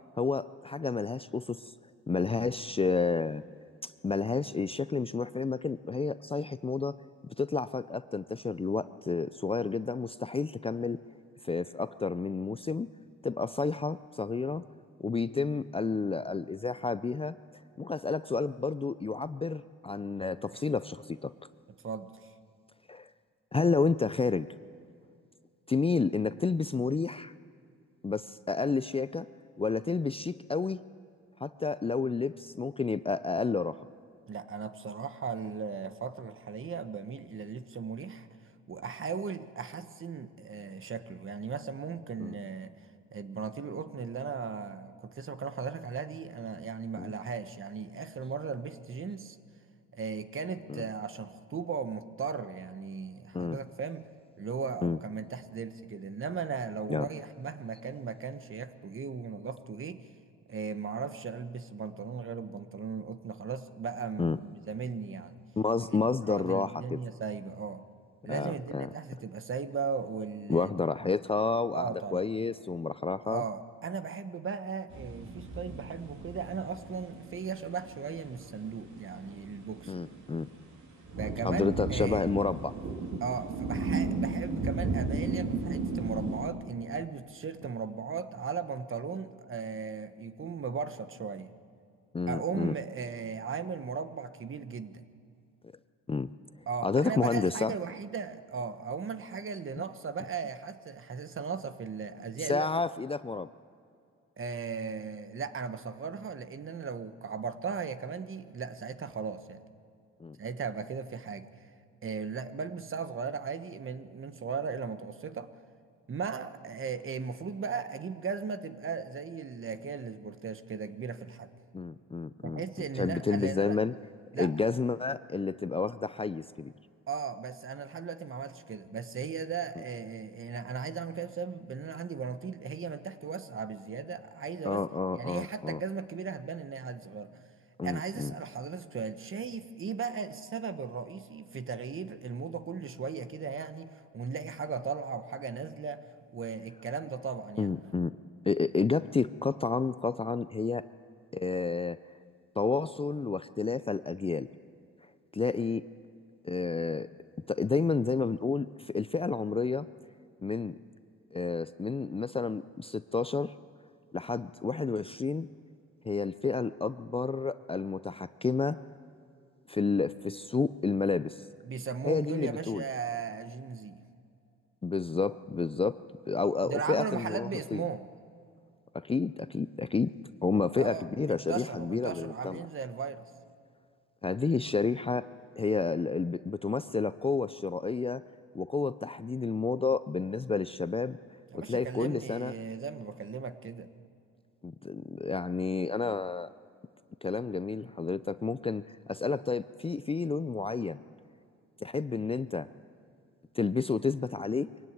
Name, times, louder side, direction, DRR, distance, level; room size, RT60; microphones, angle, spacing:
voice 1, 0.2-1.7 2.1-3.4 3.8-6.9 7.2-11.0 11.4-12.9 13.2-14.6 15.0-17.3 17.8-21.3 22.9-23.1 23.5-24.5 25.7-27.3 28.0-29.3 29.6-30.8 31.4-33.8 42.2-42.4 47.0-47.1 50.7-50.8 53.3-53.6 54.8-55.0 56.9-57.1 64.2-64.4 65.6-67.0 68.2-68.9 70.5-73.4 79.9-80.5 81.4-82.7 92.1-92.7 96.1-96.3 96.8-97.7 102.4-103.5 110.2-110.4 121.7-122.6 123.0-123.9 124.4-126.7 134.6-135.8 137.8-138.3 147.6-148.1 148.5-150.8 151.3-152.0 152.6-154.5 155.3-155.8 156.4-157.1 157.5-159.9 160.4-160.7 161.3-163.5 164.1-165.5 166.0-168.8 169.7-171.5 172.1-172.8 174.8-175.9 176.3-177.8 178.9-180.1 180.4-182.6 184.2-185.2 185.6-188.2 188.5-191.2 191.5-192.5 194.6-196.5 197.2-201.0 201.8-202.7 203.6-204.7, left 4 dB, 20° left, 14 dB, 0.5 m, -30 dB
voice 2, 21.8-22.3 34.3-42.7 43.1-49.4 49.9-54.1 54.4-60.0 60.5-65.3 65.9-66.0 66.3-67.8 68.2-70.7 71.7-72.3 73.3-79.9 81.2-82.3 83.2-91.5 92.3-95.0 96.7-102.8 104.4-109.6 110.4-111.7 112.0-115.5 116.1-121.5 122.4-123.8 124.3-124.5 127.1-134.8 135.1-137.3 137.8-146.0 146.3-147.7 171.6-174.0 176.6-178.1 180.7-183.2 191.5-193.9, right 6 dB, 45° right, 11 dB, 1.3 m, -37 dB
sound 1, 74.9-86.4, right 3 dB, 70° right, 3.5 m, -35 dB
23.5 x 16.5 x 9.6 m, 2.4 s
cardioid pair, 90°, 30 cm